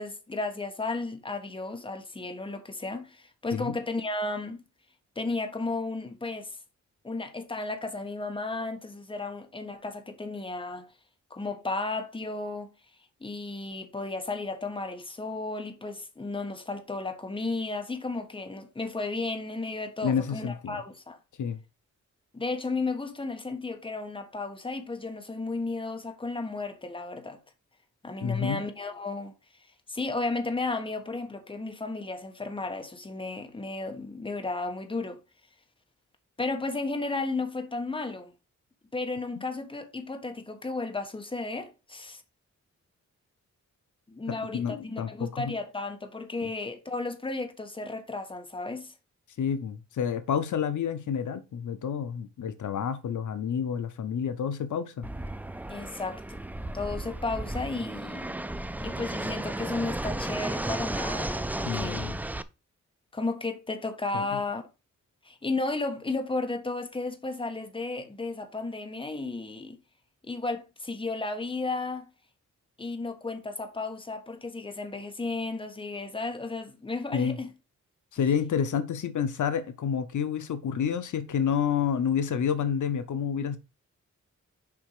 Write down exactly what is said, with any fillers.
pues gracias al, a Dios, al cielo, lo que sea, pues como que Ujú. tenía, tenía como un, pues, una, estaba en la casa de mi mamá, entonces era un- en una casa que tenía como patio y podía salir a tomar el sol y pues no nos faltó la comida, así como que nos- me fue bien en medio de todo, En fue ese como una sentido. pausa. Sí. De hecho, a mí me gustó en el sentido que era una pausa y pues yo no soy muy miedosa con la muerte, la verdad. A mí no me da Ujú. miedo. Sí, obviamente me daba miedo, por ejemplo, que mi familia se enfermara, eso sí me, me, me hubiera dado muy duro. Pero pues en general no fue tan malo. Pero en un caso hipo- hipotético que vuelva a suceder, Ta- ahorita No, sí no me tampoco. gustaría tanto porque todos los proyectos se retrasan, ¿sabes? Sí, pu, se pausa la vida en general, pues, de todo, el trabajo, los amigos, la familia, todo se pausa. Exacto. Todo se pausa y, y pues yo siento que eso no está chévere para nada, como No. que, como que te Eh, toca, y no, y lo, y lo peor de todo es que después sales de, de esa pandemia y igual siguió la vida y no cuentas esa pausa porque sigues envejeciendo, sigues, ¿sabes? O sea, me Sí. parece. Sería interesante sí pensar eh, como qué hubiese ocurrido si es que no, no hubiese habido pandemia, cómo hubiera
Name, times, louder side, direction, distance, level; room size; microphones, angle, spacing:
voice 1, 0.0-4.6 5.1-6.6 7.0-10.9 11.3-12.7 13.2-21.2 22.3-27.4 28.0-29.3 29.9-35.2 36.4-38.3 38.9-42.2 44.1-48.9 55.7-56.4 56.7-58.3 58.8-62.1 63.1-64.7 65.2-69.8 70.2-72.1 72.8-77.5, left 3 dB, 15° left, 1.3 m, -33 dB
voice 2, 20.0-20.8 21.4-21.6 28.2-28.6 44.3-45.5 49.4-55.1 61.7-62.2 64.1-64.4 77.1-77.4 78.1-83.6, left 7 dB, 80° left, 0.8 m, -29 dB
Fixed-wing aircraft airplane, 55.0-62.4, right 1 dB, 5° right, 0.3 m, -34 dB
7.1 x 5.3 x 4.9 m
wide cardioid pair, 165°, 30 cm